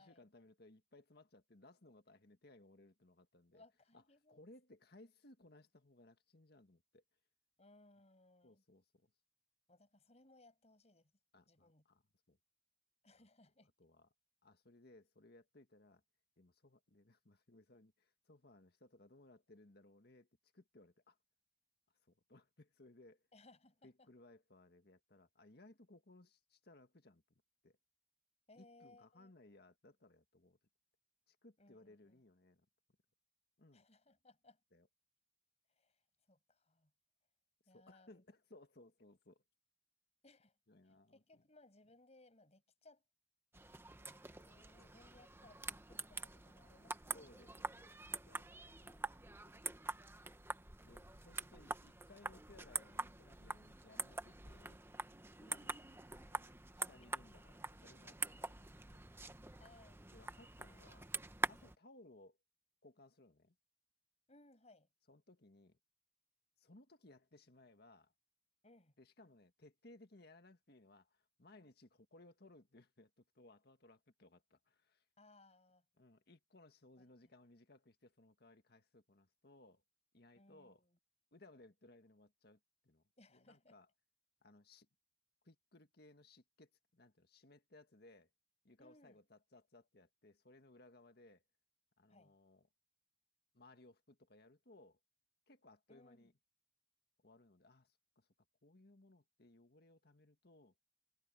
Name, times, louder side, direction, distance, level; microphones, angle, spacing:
voice 1, 0.0-3.6 3.9-4.0 4.3-7.0 8.4-9.1 11.3-12.0 12.3-12.4 13.8-14.1 14.4-16.0 16.4-20.3 20.5-21.2 22.1-23.2 23.8-27.8 28.6-30.6 31.3-32.7 33.6-33.9 34.7-34.9 37.7-39.4 40.7-41.4 44.7-44.9 47.1-49.1 49.5-49.6 50.8-54.8 55.4-56.0 56.3-56.5 56.9-58.8 60.1-61.1 61.5-62.4 62.8-63.6 65.1-65.8 66.6-68.1 69.0-75.0 76.0-79.8 80.1-80.8 81.3-83.0 83.3-83.9 84.4-84.9 85.4-88.3 88.6-91.4 92.0-92.7 93.5-95.0 95.5-96.3 97.2-98.3 98.6-100.7, left 2 dB, 60° left, 1.9 m, -63 dB
voice 2, 3.5-4.4 7.6-8.6 9.7-11.1 11.5-11.8 13.0-13.7 23.3-24.1 28.5-29.3 31.6-32.2 33.7-34.6 35.7-36.0 36.3-36.9 37.7-38.2 40.2-40.6 40.8-43.0 43.6-47.6 59.6-60.1 64.3-64.9 68.6-68.9 75.2-75.8 80.4-81.0 83.2-83.8 88.8-89.2 92.1-92.4 95.9-96.3, left 2 dB, 40° left, 7.4 m, -66 dB
sound 1, 43.5-61.8, right 3 dB, 15° right, 1.2 m, -46 dB
head